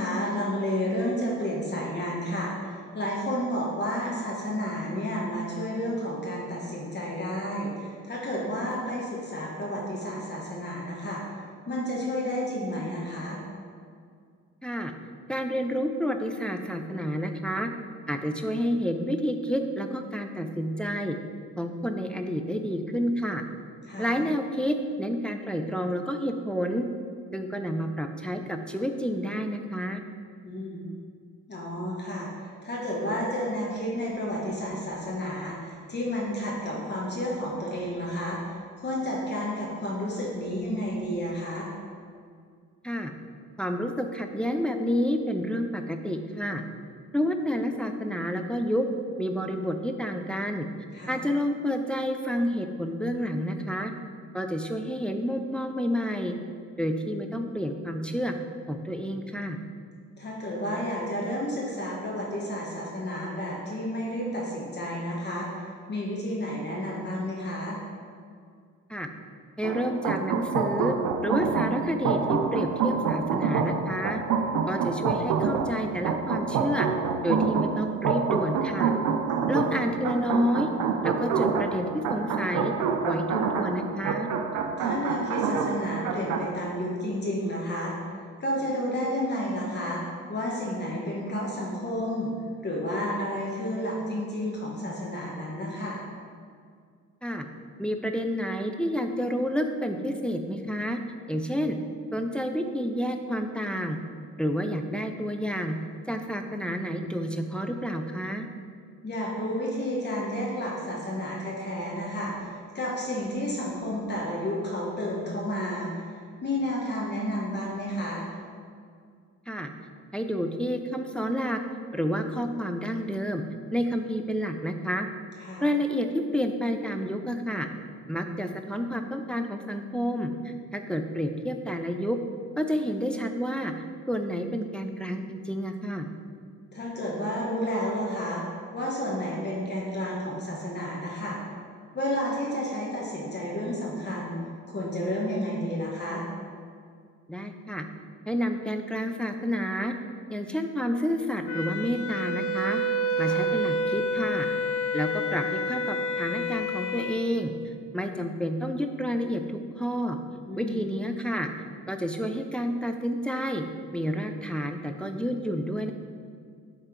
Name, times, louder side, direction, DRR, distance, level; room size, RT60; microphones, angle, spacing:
voice 1, 0.0-11.2 11.7-13.4 23.9-24.2 30.4-30.9 31.5-41.7 50.9-51.2 60.2-65.5 65.9-67.8 79.3-79.8 84.8-87.9 88.4-90.0 90.3-92.3 92.6-96.0 109.0-116.0 116.4-118.3 125.4-125.6 136.7-138.4 138.7-141.4 141.9-144.4 144.7-146.2 153.2-153.4 160.5-160.8, equal, 35° left, -4 dB, 1.2 m, -31 dB
voice 2, 14.6-14.9 15.3-17.7 18.1-21.2 21.6-23.4 24.0-26.9 27.3-30.0 42.8-43.1 43.6-46.6 47.1-48.9 49.2-50.7 51.1-53.9 54.3-56.3 56.8-58.3 58.7-59.6 68.9-69.1 69.6-71.0 71.2-74.2 74.7-76.9 77.2-78.9 79.5-80.7 81.0-82.7 83.0-84.3 97.2-97.5 97.8-101.0 101.3-101.8 102.1-104.0 104.4-105.7 106.1-108.5 119.5-119.7 120.1-121.6 121.9-123.4 123.7-125.1 125.6-127.7 128.1-132.2 132.6-133.7 134.1-136.1 147.3-147.9 148.3-149.9 150.3-152.8 153.2-154.5 154.9-160.2 160.6-161.5 161.9-163.6 163.9-165.9, equal, 5° left, 5 dB, 0.4 m, -29 dB
sound 1, 69.6-86.5, right 6 dB, 75° right, 0.6 m, -27 dB
Wind instrument woodwind instrument, 151.5-157.2, equal, 70° left, 0.6 m, -28 dB
7.5 x 3.4 x 4.5 m, 2.2 s
cardioid pair, 90°, 30 cm